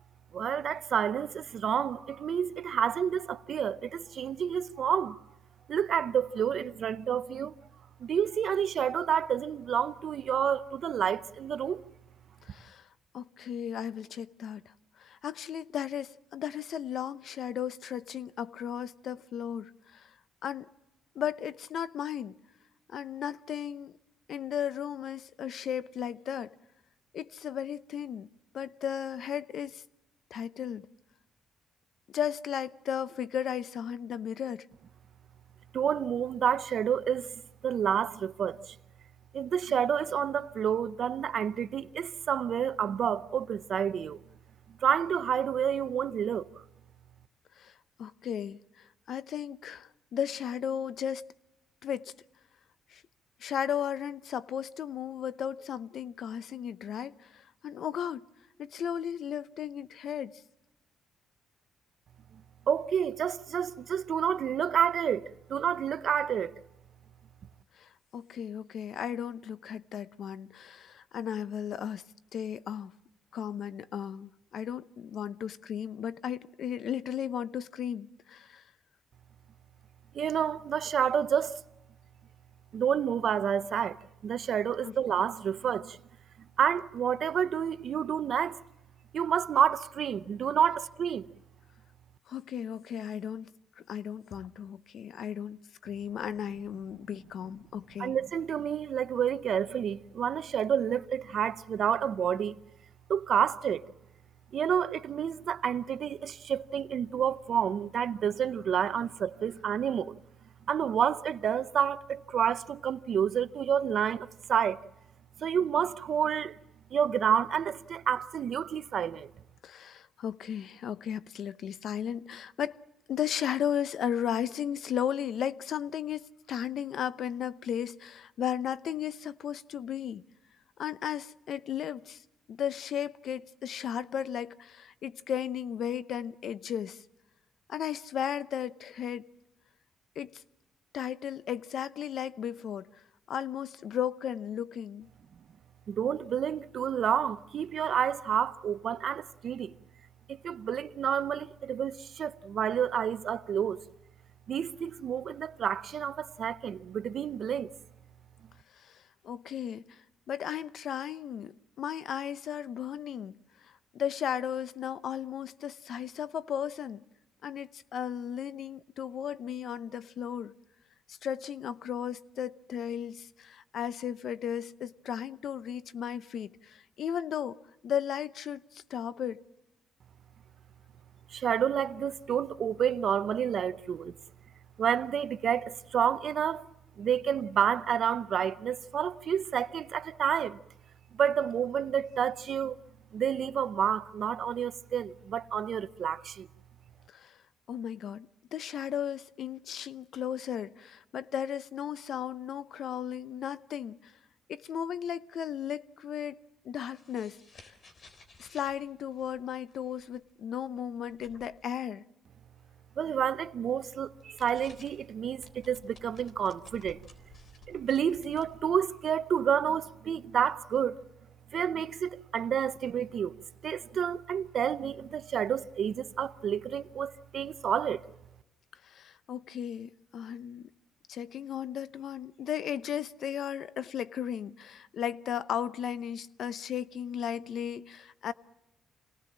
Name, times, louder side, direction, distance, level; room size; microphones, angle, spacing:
voice 1, 0.3-5.2 5.7-7.5 8.0-11.8 35.7-38.7 39.3-44.2 44.8-46.5 62.7-66.5 80.1-81.6 82.7-86.0 86.6-88.6 89.1-91.3 98.0-102.5 103.1-103.8 104.5-110.1 110.7-114.8 115.4-116.6 116.9-119.3 145.9-149.7 150.3-153.8 154.5-157.7 181.3-184.1 184.8-186.7 187.0-190.6 191.1-192.8 193.1-196.5 213.0-217.0 217.7-221.0 221.5-223.4 223.6-228.0, right 8 dB, 60° right, 0.7 m, -29 dB
voice 2, 12.4-12.9 13.1-14.6 15.0-20.1 20.4-20.7 21.1-22.4 22.9-23.9 24.3-26.5 27.1-28.3 28.5-29.8 30.3-30.8 32.1-34.7 47.6-47.7 48.0-51.3 51.8-52.1 52.9-53.0 53.4-58.3 58.6-60.4 67.8-72.0 72.3-72.9 73.3-78.6 84.8-84.9 92.3-93.5 93.8-98.2 119.6-122.8 123.1-130.2 130.8-132.2 132.5-137.0 137.7-139.3 140.2-140.4 140.9-143.0 143.3-145.1 158.7-160.0 160.3-163.4 163.7-167.0 167.4-170.5 171.1-177.6 177.8-179.4 197.1-197.4 197.7-204.1 204.5-206.4 206.6-207.7 208.4-212.0 228.8-230.7 231.1-238.3, left 9 dB, 65° left, 0.7 m, -35 dB
sound 1, 206.7-211.6 214.2-215.1 215.4-218.9, left 2 dB, 45° left, 3.9 m, -56 dB
27.0 x 18.5 x 7.4 m
cardioid pair, 90°, 0 cm